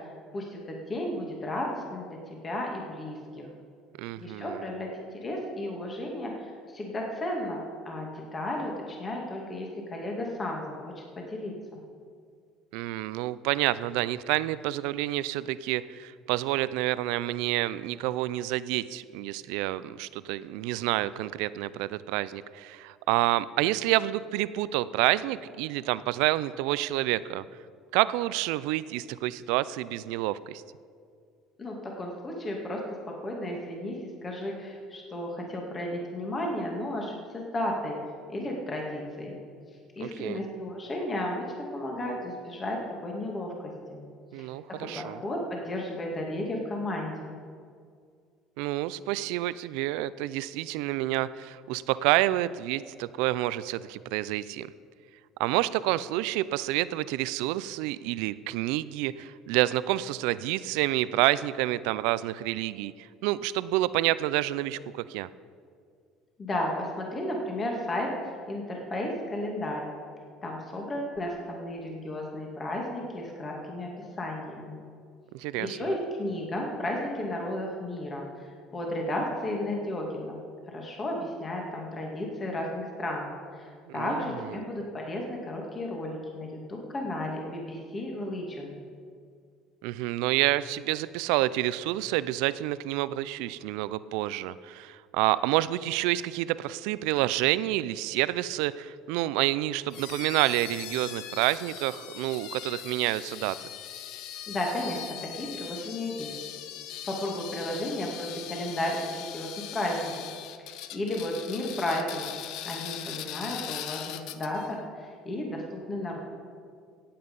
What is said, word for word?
Пусть этот день будет радостным для тебя и близких. Еще Мгм. проявлять интерес и уважение всегда ценно, а детали уточняют только если коллега сам захочет поделиться. М, ну, понятно, да. Нейтральные поздравления все-таки позволят, наверное, мне никого не задеть, если я м, что-то не знаю конкретное про этот праздник. А, а если я вдруг перепутал праздник или там поздравил не того человека, как лучше выйти из такой ситуации без неловкости? Ну, в таком случае просто спокойно извинись и скажи, что хотел проявить внимание, но ошибся с датой или традицией. Окей. Искренность и уважение обычно помогают избежать такой неловкости. Ну, Такой хорошо. подход поддерживает доверие в команде. Ну, спасибо тебе. Это действительно меня успокаивает, ведь такое может все-таки произойти. А можешь в таком случае посоветовать ресурсы или книги для знакомства с традициями и праздниками там разных религий? Ну, чтобы было понятно даже новичку, как я. Да, посмотри, например, сайт Интерфейс Календарь. Там собраны основные религиозные праздники с краткими описаниями. Еще Интересно. есть книга «Праздники народов мира» под редакцией Надегина. Хорошо объясняет там традиции разных стран. Также тебе М. будут полезны короткие ролики на YouTube-канале B B C Religion. Мгм. Но я себе записал эти ресурсы, обязательно к ним обращусь немного позже. А, а может быть, еще есть какие-то простые приложения или сервисы, ну, они, чтобы напоминали о религиозных праздниках, ну, у которых меняются даты? Да, конечно, такие приложения есть. Попробуй приложение вроде календаря религиозных праздников или вот мир праздников. Они напоминают о важных датах и доступны на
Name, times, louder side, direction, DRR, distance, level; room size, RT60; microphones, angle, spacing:
voice 1, 0.3-3.5 4.2-7.6 7.8-11.8 31.6-32.8 33.2-38.0 38.3-39.4 40.0-43.5 43.9-44.0 44.4-44.5 44.8-47.3 66.4-68.1 68.5-69.8 70.4-73.9 74.2-74.8 75.6-80.4 80.7-88.7 104.5-106.3 107.1-110.3 110.6-112.2 112.6-116.2, left 1 dB, 25° left, 0 dB, 2.1 m, -33 dB
voice 2, 4.0-4.7 12.7-27.4 27.9-30.6 40.0-40.4 44.3-45.2 48.6-54.7 55.4-65.3 75.3-75.9 83.9-84.7 89.8-103.6, right 16 dB, 80° right, 17 dB, 0.4 m, -28 dB
sound 1, 99.9-114.7, left 11 dB, 70° left, 0.7 m, -40 dB
15.5 x 8.6 x 5.4 m, 2.2 s
supercardioid pair, 110°, 0 cm